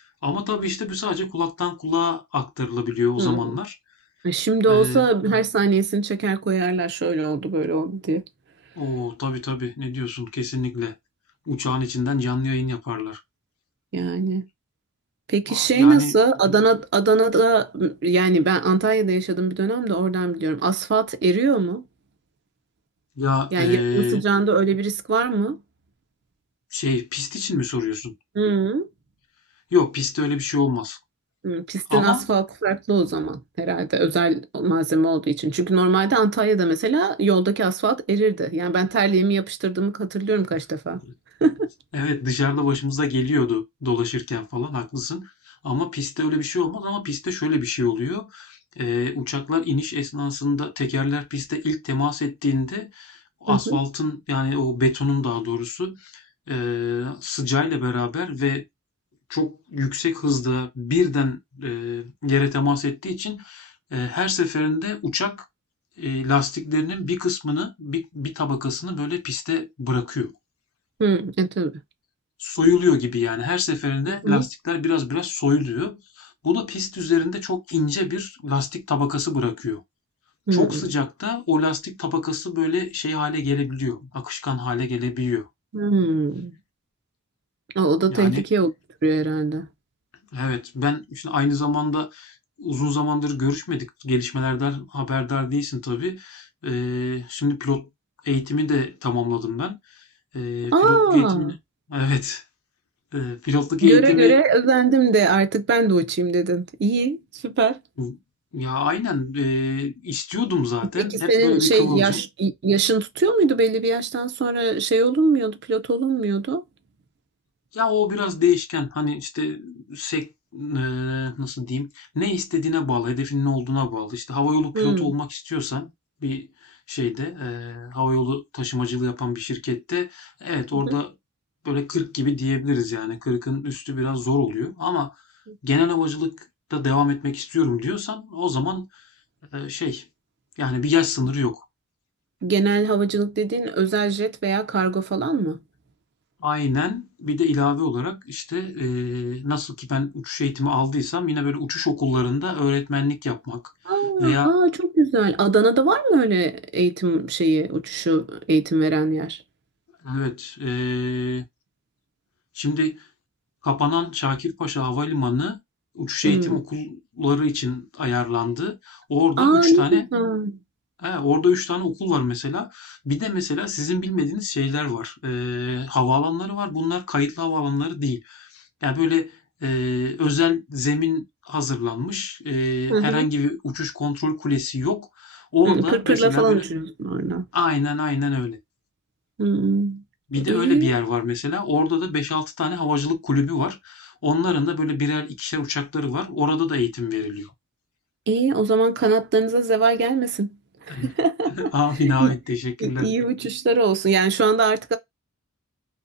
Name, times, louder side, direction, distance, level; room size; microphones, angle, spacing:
voice 1, 0.2-3.7 4.7-5.1 8.8-10.9 11.5-13.2 15.5-16.2 23.2-24.2 26.7-28.1 29.7-31.0 31.9-32.2 41.1-41.2 41.9-58.6 59.3-65.4 66.0-70.3 72.4-79.8 80.5-85.4 88.1-88.4 90.3-97.9 98.2-99.8 100.3-101.5 101.9-102.4 103.1-104.4 108.0-108.2 108.5-112.2 117.7-125.9 126.2-126.5 126.9-131.1 131.6-135.1 135.6-136.4 136.7-138.9 139.5-140.0 140.6-141.6 146.4-153.6 154.2-154.5 160.0-161.4 162.6-163.0 163.6-165.6 165.9-170.1 171.0-178.5 178.8-179.3 179.6-186.6 187.5-188.6 190.3-197.5 200.9-201.1 201.5-203.1, left 4 dB, 85° left, 0.6 m, -24 dB
voice 2, 3.2-3.5 4.2-8.2 13.9-14.5 15.3-21.8 23.5-25.6 28.4-28.9 31.4-41.0 41.4-41.7 53.5-53.8 71.0-71.7 74.1-74.5 80.5-80.8 85.7-86.5 87.8-88.7 89.0-89.7 100.7-101.5 103.8-107.8 111.0-116.6 124.7-125.1 130.9-131.0 135.5-135.6 142.4-145.6 153.9-159.4 166.2-166.6 169.4-170.6 182.9-183.3 185.6-187.4 189.4-190.0 190.3-190.9 198.3-200.5 200.9-201.7 202.2-202.4 202.8-205.0, right 3 dB, 50° right, 0.4 m, -21 dB
2.6 x 2.4 x 2.5 m
head